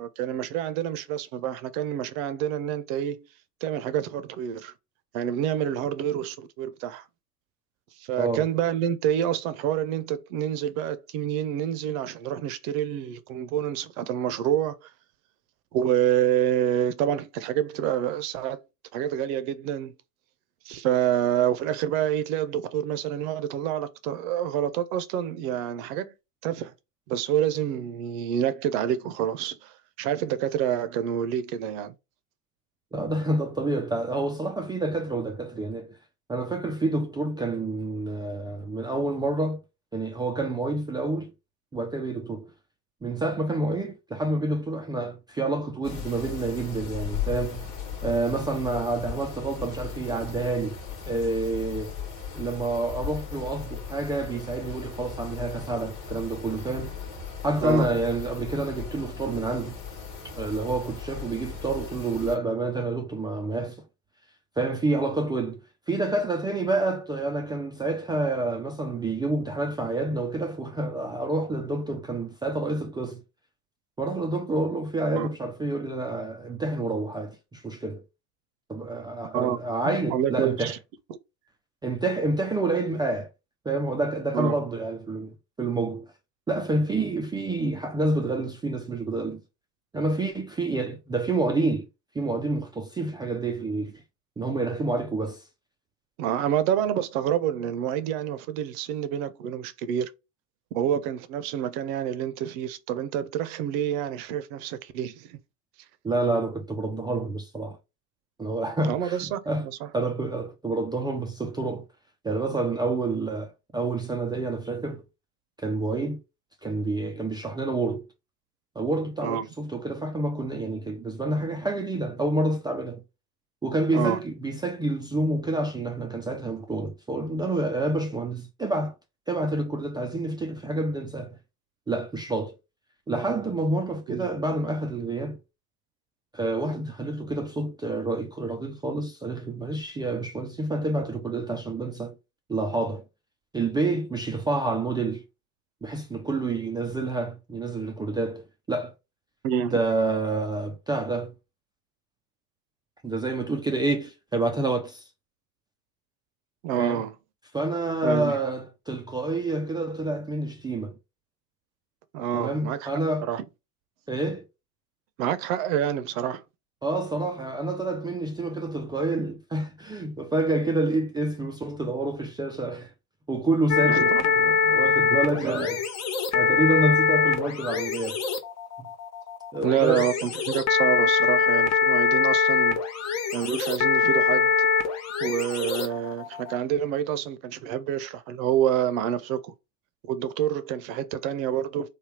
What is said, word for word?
كان المشاريع عندنا مش رسم بقى، احنا كان المشاريع عندنا ان انت ايه تعمل حاجات هاردوير، يعني بنعمل الهاردوير والسوفت وير بتاعها. فكان اه بقى ان انت ايه اصلا حوار ان انت ننزل بقى التيم منين، ننزل عشان نروح نشتري الكومبوننتس بتاعت المشروع. وطبعا كانت حاجات بتبقى ساعات حاجات غالية جدا. ف... وفي الاخر بقى ايه تلاقي الدكتور مثلا يقعد يطلع لك ط- غلطات اصلا، يعني حاجات تافهة، بس هو لازم ينكد عليك وخلاص. مش عارف الدكاترة كانوا ليه كده يعني. لا ده ده الطبيعي بتاع هو الصراحة في دكاترة ودكاترة يعني. أنا فاكر في دكتور كان آه، من أول مرة، يعني هو كان معيد في الأول وبعد كده بقى دكتور. من ساعة ما كان معيد لحد ما بقى دكتور إحنا في علاقة ود ما بيننا جدا يعني فاهم. آه مثلا عاد- عملت غلطة مش عارف إيه يعديها لي. آه لما أروح له أطلب حاجة بيساعدني يقول لي خلاص هعملها لك هساعدك الكلام ده كله فاهم. حتى اه. أنا يعني قبل كده أنا جبت له فطار من عندي، اللي هو كنت شايفه بيجيب فطار قلت له لا بأمانة أنا يا دكتور ما ما يحصل فاهم. في علاقات ود. في دكاترة تاني بقى ت- أنا كان ساعتها مثلا بيجيبوا امتحانات في عيادنا وكده فأروح للدكتور كان ساعتها رئيس القسم، بروح للدكتور أقول له في عيادة مش عارف إيه يقول لي لا امتحن وروح عادي مش مشكلة. طب أ- أ- اه أعيد والله لا امتحن. كويس. امتحن امتحن والعيد معاه فاهم. هو ده ده كان اه. رده يعني في الم- في الموضوع. لا ففي في ح- ناس بتغلس في ناس مش بتغلس. اما في في يعني ده في معيدين في معيدين مختصين في الحاجات دي في ان هم يرخموا عليكم بس. ما ما ده بقى انا بستغربه، ان المعيد يعني المفروض السن بينك وبينه مش كبير، وهو كان في نفس المكان يعني اللي انت فيه. طب انت بترخم ليه يعني؟ شايف نفسك ليه؟ لا لا انا كنت بردها لهم بالصراحه. انا اه ما ده صح، ده صح. انا كنت كنت بردها لهم بس بطرق. يعني مثلا اول اول سنه دي انا فاكر كان معيد كان بي كان بيشرح لنا وورد الوورد بتاع اه. مايكروسوفت وكده، فاحنا ما كنا يعني كان بالنسبه لنا حاجه حاجه جديده اول مره نستعملها. وكان اه. بيسجل بيسجل زوم وكده عشان احنا كان ساعتها كورونا، فقلنا له يا يا باشمهندس ابعت ابعت الريكوردات عايزين نفتكر في حاجه بننساها. لا مش راضي. لحد ما مره في كده بعد ما اخذ الغياب آه واحده قالت له كده بصوت آه، رقيق رقيق خالص قالت له معلش يا باشمهندس ينفع تبعت الريكوردات عشان بنسى. لا حاضر. البي مش يرفعها على الموديل بحيث ان كله ينزلها ينزل الريكوردات لا. مم. ده بتاع ده ده زي ما تقول كده ايه هيبعتها لها واتس فاهم. اه. ايوه. فانا تلقائيه كده طلعت مني شتيمه. اه تمام معاك حق انا بصراحة. ايه. معاك حق يعني بصراحة. اه صراحه انا طلعت مني شتيمه كده تلقائيه. فجاه كده لقيت اسمي وصورتي تدوروا في الشاشه وكله ساكت واخد بالك يعني. تقريبا انا نسيت اقفل المايك بعد الغياب. لا لا، بس كان في حاجات صعبة الصراحة، يعني في معيدين أصلا ما بيبقوش عايزين يفيدوا حد. واحنا كان عندنا معيد أصلا ما كانش بيحب يشرح، اللي هو مع نفسكم. والدكتور كان في حتة تانية برضو.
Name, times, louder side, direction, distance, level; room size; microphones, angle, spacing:
voice 1, 0.0-3.3 3.6-4.7 5.1-7.0 8.0-14.9 15.7-18.6 18.9-19.9 20.7-26.1 26.4-26.7 27.1-31.9 57.6-57.9 75.1-75.3 79.3-79.6 79.8-80.8 84.3-84.6 96.2-100.1 100.7-105.4 108.8-109.9 119.2-119.5 123.9-124.2 134.1-134.3 149.4-149.8 156.6-157.2 158.0-158.3 162.1-162.9 163.2-163.4 165.2-166.4 173.9-174.4 174.8-174.9 175.3-175.7 179.6-182.8 183.3-184.7 185.2-189.5 190.1-191.9, right 10 dB, 60° right, 0.7 m, -27 dB
voice 2, 32.9-35.9 36.3-39.6 39.9-41.3 41.7-42.5 43.0-47.7 48.0-50.8 51.1-51.9 52.3-56.9 57.4-59.8 60.4-63.8 64.6-65.6 65.9-73.2 74.0-78.0 78.7-80.7 81.8-83.3 83.7-86.0 86.5-89.4 89.9-91.9 92.1-94.0 94.4-95.5 106.0-107.8 108.4-109.6 109.9-111.8 112.2-115.0 115.6-116.2 116.6-118.0 118.8-123.0 123.6-128.9 129.3-131.4 131.9-132.5 133.1-135.4 136.3-142.2 142.5-143.0 143.5-145.2 145.8-148.4 148.7-148.9 149.7-151.3 153.0-155.1 156.8-157.0 157.5-160.9 162.3-163.3 164.1-164.4 166.8-172.9 173.3-174.1 174.4-175.8 176.3-178.2 178.8-178.9 179.5-180.1, right 2 dB, 10° right, 0.3 m, -28 dB
sound 1, 45.8-62.4, left 7 dB, 70° left, 1.3 m, -37 dB
sound 2, 173.7-186.5, left 5 dB, 35° left, 0.7 m, -23 dB
3.2 x 2.3 x 3.2 m
hypercardioid pair, 80°, 46 cm